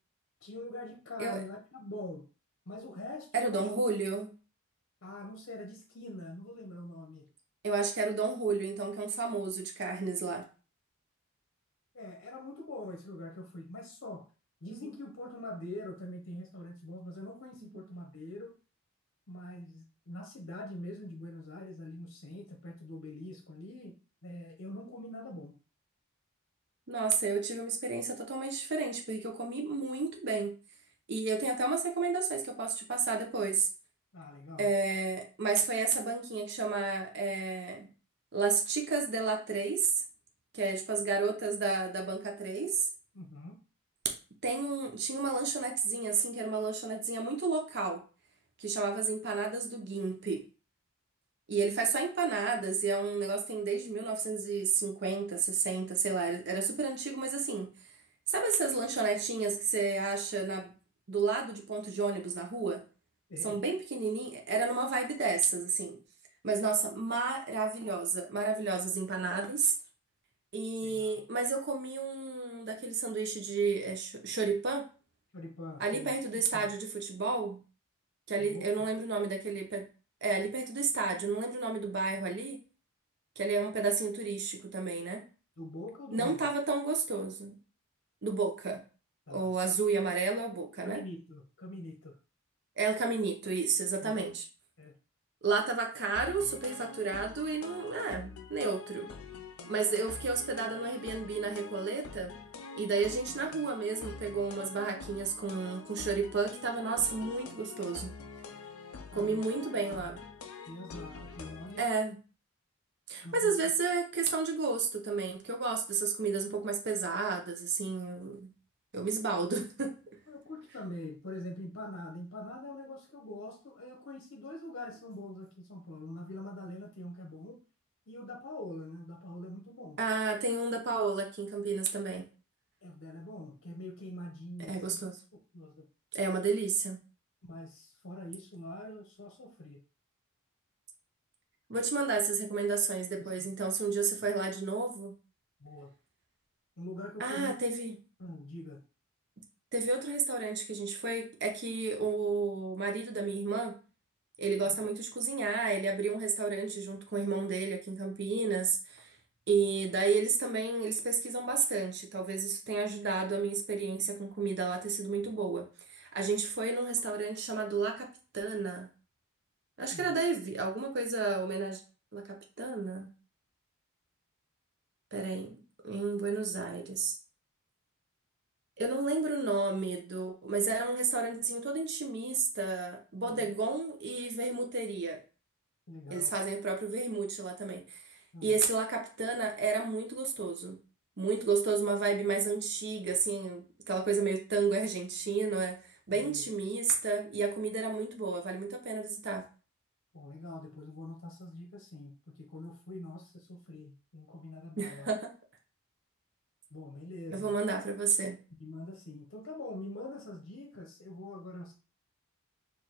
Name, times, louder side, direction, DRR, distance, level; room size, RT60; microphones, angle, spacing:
voice 1, 0.4-2.3 2.7-3.7 5.0-7.3 11.9-14.2 14.6-18.5 19.3-23.9 24.2-25.5 34.1-34.7 43.1-43.6 63.3-63.6 70.8-71.1 75.3-76.7 78.4-78.9 85.6-86.5 89.3-89.5 90.8-92.2 94.0-94.2 94.8-94.9 109.1-110.1 110.7-112.0 113.2-113.5 120.3-127.6 128.1-130.0 132.8-135.0 135.5-135.8 137.4-139.8 143.1-143.5 145.6-145.9 146.8-147.6 148.2-148.8 154.6-154.8 169.9-170.1 183.2-183.5 185.9-186.3 188.3-188.6 196.1-196.4 200.1-205.1 206.7-207.5 208.5-211.7, left 1 dB, 60° left, 2 dB, 0.7 m, -44 dB
voice 2, 3.3-4.3 7.6-10.4 14.8-14.9 26.9-30.5 31.1-33.7 34.6-37.9 38.3-39.9 40.5-42.9 44.4-48.0 48.6-50.4 51.5-57.7 58.3-60.7 61.1-62.8 63.4-66.0 66.4-69.7 70.5-74.9 75.8-77.6 78.3-79.8 80.2-82.6 83.4-85.2 86.1-87.6 88.2-88.8 89.3-91.0 92.8-94.4 95.4-99.1 99.7-102.3 102.8-108.1 109.1-110.2 111.8-112.1 113.1-118.5 118.9-120.0 130.0-132.2 134.7-135.2 136.1-137.0 141.7-145.1 147.2-147.9 149.7-153.7 154.4-159.1 159.5-168.1 168.3-168.9 169.8-171.8 172.1-173.1 175.1-175.6 175.8-177.1 178.8-185.2 186.1-188.0 188.4-190.8 191.2-195.8 196.1-199.4 204.8-205.3 207.3-208.4, right 4 dB, 50° right, 2 dB, 0.7 m, -32 dB
sound 1, 96.1-111.9, left 4 dB, 90° left, 0.5 m, -46 dB
4.8 x 2.5 x 2.9 m, 0.35 s
head